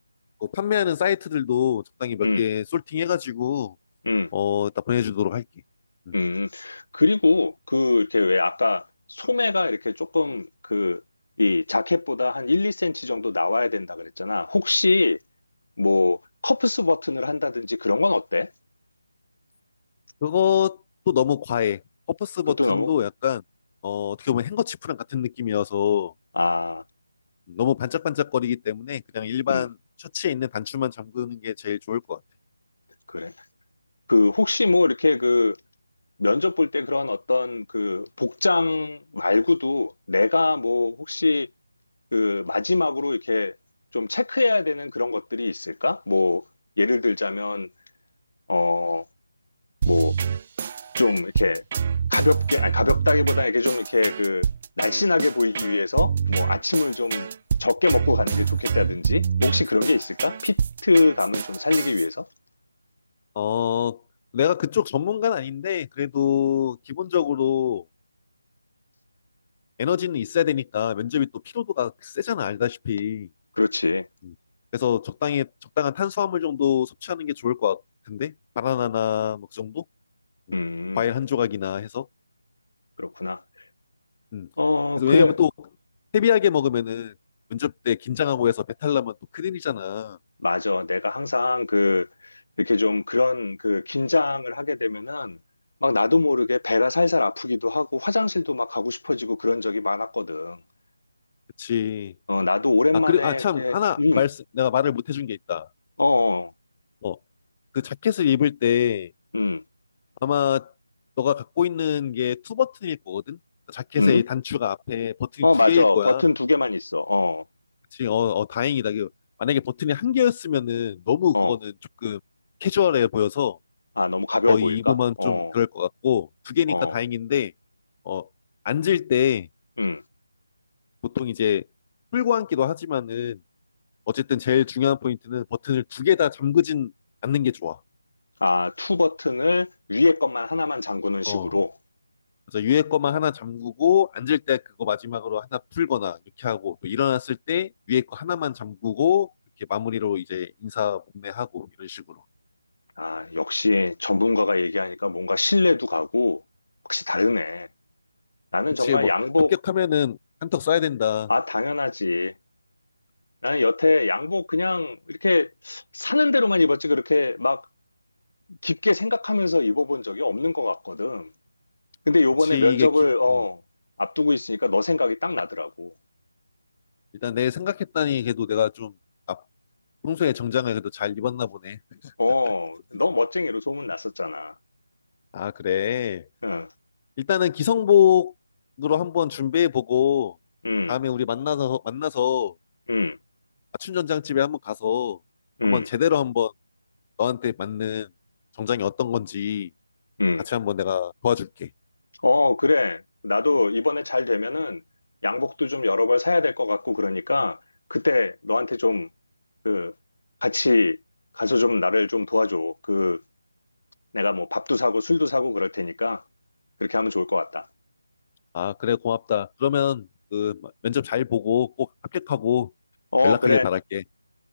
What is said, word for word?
뭐 판매하는 사이트들도 적당히 몇 개 음, 소팅해가지고 음, 어 일단 보내주도록 할게. 음. 음. 그리고 그 이렇게 왜 아까 소매가 이렇게 조금 그 이 자켓보다 한 일, 이 센티미터 정도 나와야 된다 그랬잖아. 혹시 뭐 커프스 버튼을 한다든지 그런 건 어때? 그것도 너무 과해. 퍼포스 그것도 너무 버튼도 약간 어, 어떻게 보면 행거치프랑 같은 느낌이어서 아, 너무 반짝반짝거리기 때문에 그냥 음, 일반 셔츠에 있는 단추만 잠그는 게 제일 좋을 것 같아. 그래. 그 혹시 뭐 이렇게 그 면접 볼 때 그런 어떤 그 복장 말고도 내가 뭐 혹시 그 마지막으로 이렇게 좀 체크해야 되는 그런 것들이 있을까? 뭐 예를 들자면 어 뭐 좀 이렇게 가볍게 아니 가볍다기보다 이렇게 좀 이렇게 그 날씬하게 보이기 위해서 뭐 아침을 좀 적게 먹고 가는 게 좋겠다든지 혹시 그런 게 있을까? 피트감을 좀 살리기 위해서? 어, 내가 그쪽 전문가는 아닌데 그래도 기본적으로 에너지는 있어야 되니까 면접이 또 피로도가 세잖아, 알다시피. 그렇지. 음. 그래서 적당히 적당한 탄수화물 정도 섭취하는 게 좋을 것 같은데 바나나나 뭐 그 정도? 음. 음, 과일 한 조각이나 해서. 그렇구나. 음. 어, 그래서 왜냐면 그래. 또 헤비하게 먹으면은 면접 때 긴장하고 해서 배탈 나면 또 큰일이잖아. 맞아. 내가 항상 그, 이렇게 좀 그런 그 긴장을 하게 되면은 막 나도 모르게 배가 살살 아프기도 하고 화장실도 막 가고 싶어지고 그런 적이 많았거든. 그치. 어, 나도 아, 그리고 아 오랜만에 참 이렇게, 하나 음, 말씀 내가 말을 못 해준 게 있다. 어, 어, 어, 그 자켓을 입을 때 음, 아마 너가 갖고 있는 게 투 버튼일 거거든. 자켓의 음, 단추가 앞에 버튼이 어, 두 개일 맞아. 거야. 버튼 두 개만 있어. 어, 그치. 어, 어, 다행이다. 그 만약에 버튼이 한 개였으면은 너무 어. 그거는 조금 캐주얼해 보여서 아, 너무 가벼워 거의 보일까? 입으면 좀 어, 그럴 것 같고 두 개니까 어, 다행인데 어 앉을 때 음, 보통 이제 풀고 앉기도 하지만은 어쨌든 제일 중요한 포인트는 버튼을 두 개 다 잠그진 않는 게 좋아. 아, 투 버튼을 위에 것만 하나만 잠그는 어. 식으로. 그래서 위에 거만 하나 잠그고 앉을 때 그거 마지막으로 하나 풀거나 이렇게 하고 또 일어났을 때 위에 거 하나만 잠그고 이렇게 마무리로 이제 인사 목례하고 이런 식으로. 아, 역시 전문가가 얘기하니까 뭔가 신뢰도 가고 확실히 다르네. 나는 그치 정말 뭐 양복, 합격하면은 한턱 쏴야 된다. 아, 당연하지. 나는 여태 양복 그냥 이렇게 사는 대로만 입었지 그렇게 막 깊게 생각하면서 입어본 적이 없는 것 같거든. 근데 요번에 그치 이게 기- 면접을, 음. 어, 앞두고 있으니까 너 생각이 딱 나더라고. 일단 내 생각했다니 그래도 내가 좀 아, 평소에 정장을 그래도 잘 입었나 보네. 어, 너 멋쟁이로 소문 났었잖아. 아 그래. 응, 일단은 기성복으로 한번 준비해보고 응, 다음에 우리 만나서 만나서 응, 맞춤전장집에 한번 가서 한번 응, 제대로 한번 너한테 맞는 정장이 어떤 건지 응. 같이 한번 내가 도와줄게. 어, 그래. 나도 이번에 잘 되면은 양복도 좀 여러 벌 사야 될 것 같고 그러니까 그때 너한테 좀 그 같이 가서 좀 나를 좀 도와줘. 그 내가 뭐 밥도 사고 술도 사고 그럴 테니까 그렇게 하면 좋을 것 같다. 아, 그래, 고맙다. 그러면 그 면접 잘 보고 꼭 합격하고 어, 연락하길 그래. 바랄게.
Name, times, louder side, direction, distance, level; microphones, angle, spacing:
voice 1, 0.4-3.7 4.3-5.4 6.1-6.2 20.2-20.8 21.1-21.8 22.1-23.4 23.8-26.1 27.5-29.7 30.0-32.2 63.4-64.0 64.3-67.8 69.8-73.3 74.7-75.5 75.8-77.8 78.1-79.8 81.0-82.1 84.3-84.5 85.0-85.5 86.1-87.1 87.5-90.2 101.6-102.1 102.9-105.7 107.0-107.2 107.7-109.1 110.2-110.7 111.2-113.4 113.7-116.2 117.9-119.1 119.4-121.7 122.0-122.2 122.6-123.6 124.5-127.5 128.1-128.3 128.6-129.5 131.0-131.6 132.1-133.4 134.1-136.9 137.2-137.8 141.3-141.5 142.5-149.3 149.6-152.2 158.8-159.1 159.5-161.3 172.4-172.9 177.2-178.9 179.3-179.4 180.0-181.8 182.0-182.1 185.3-186.2 187.2-188.3 188.8-190.4 190.9-192.5 193.8-195.2 195.6-196.5 197.2-198.1 198.6-199.7 200.5-201.7 218.5-222.7 223.2-224.0, left 9 dB, 25° left, 0.4 m, -24 dB
voice 2, 6.1-8.8 9.1-11.0 11.4-15.2 15.8-18.5 22.5-22.9 26.4-26.8 29.5-29.6 33.1-33.3 34.1-35.6 36.2-41.5 42.1-43.5 43.9-46.4 46.8-47.7 48.5-49.0 49.8-50.1 51.0-51.6 52.1-54.5 54.8-57.3 57.6-62.3 73.6-74.1 80.5-81.0 83.0-83.4 84.6-85.4 90.4-92.1 92.6-95.4 95.8-100.6 102.3-104.2 106.0-106.5 109.3-109.6 114.0-114.2 115.4-117.4 121.3-121.5 124.0-125.5 126.7-126.9 129.8-130.0 138.4-141.7 153.0-156.4 156.9-157.7 158.5-159.5 161.3-162.3 163.4-167.6 168.6-171.3 172.1-173.6 174.0-175.9 182.2-184.5 186.4-186.7 190.6-191.0 192.9-193.2 195.6-195.9 200.2-200.5 202.2-204.8 205.2-207.6 207.9-209.1 209.6-209.9 210.4-211.0 211.4-213.2 214.1-216.2 216.8-217.6 223.1-223.7, left 3 dB, 65° left, 1.2 m, -22 dB
sound 1, 49.8-62.1, right 7 dB, 30° right, 0.5 m, -26 dB
figure-of-eight pair, 165°, 0 cm